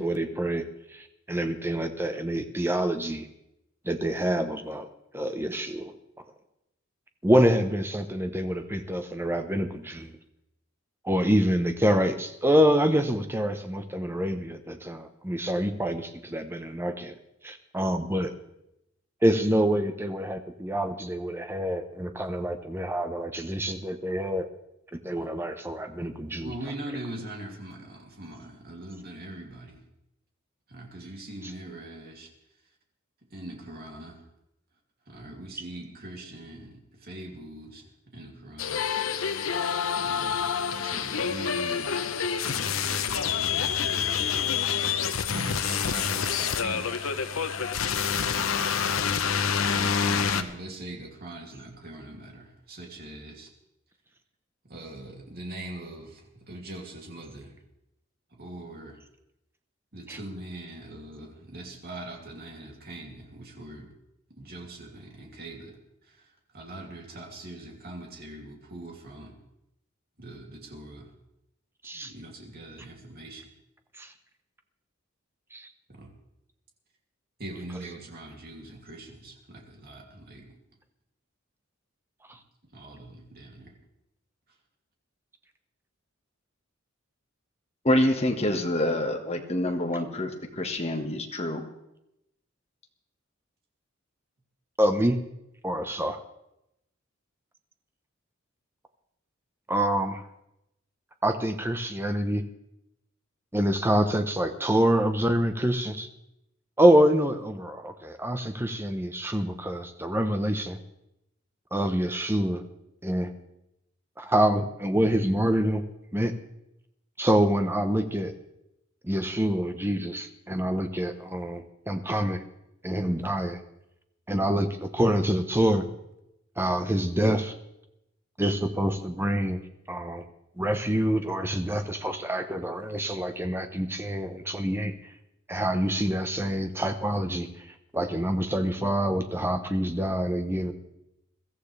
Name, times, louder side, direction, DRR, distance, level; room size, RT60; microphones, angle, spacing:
voice 1, 0.0-3.2 3.8-4.9 5.1-5.9 7.2-10.1 11.0-17.1 17.4-18.3 19.2-24.5 25.0-26.5 31.4-31.5 60.1-60.2 71.8-72.1 74.0-74.1 75.5-75.7 94.8-95.2 95.6-96.2 99.7-100.2 101.2-102.4 103.5-106.1 106.8-110.8 111.7-112.6 113.0-113.3 114.2-115.8 116.1-116.3 117.2-118.3 119.0-122.4 122.8-123.6 124.3-125.9 126.6-127.5 128.4-129.6 129.9-130.2 130.6-134.9 135.5-137.7 137.9-140.7, equal, 10° right, 7 dB, 0.9 m, -26 dB
voice 2, 26.4-29.8 30.7-32.3 33.3-34.2 35.1-37.9 38.1-38.8 40.0-40.5 40.8-42.1 42.4-44.4 45.3-47.0 48.0-48.7 49.7-53.5 54.6-56.2 56.5-57.5 58.4-59.0 59.9-63.9 64.4-65.8 66.1-66.2 66.5-69.3 70.2-71.1 71.9-73.5 75.9-76.1 77.4-80.5 82.7-83.7, right 1 dB, 50° right, 0 dB, 2.7 m, -42 dB
sound 1, 38.6-50.4, left 7 dB, 90° left, 0.8 m, -27 dB
voice 3, 87.8-91.6, left 1 dB, 30° left, 3 dB, 1.6 m, -26 dB
22.0 x 14.0 x 3.4 m, 0.85 s
head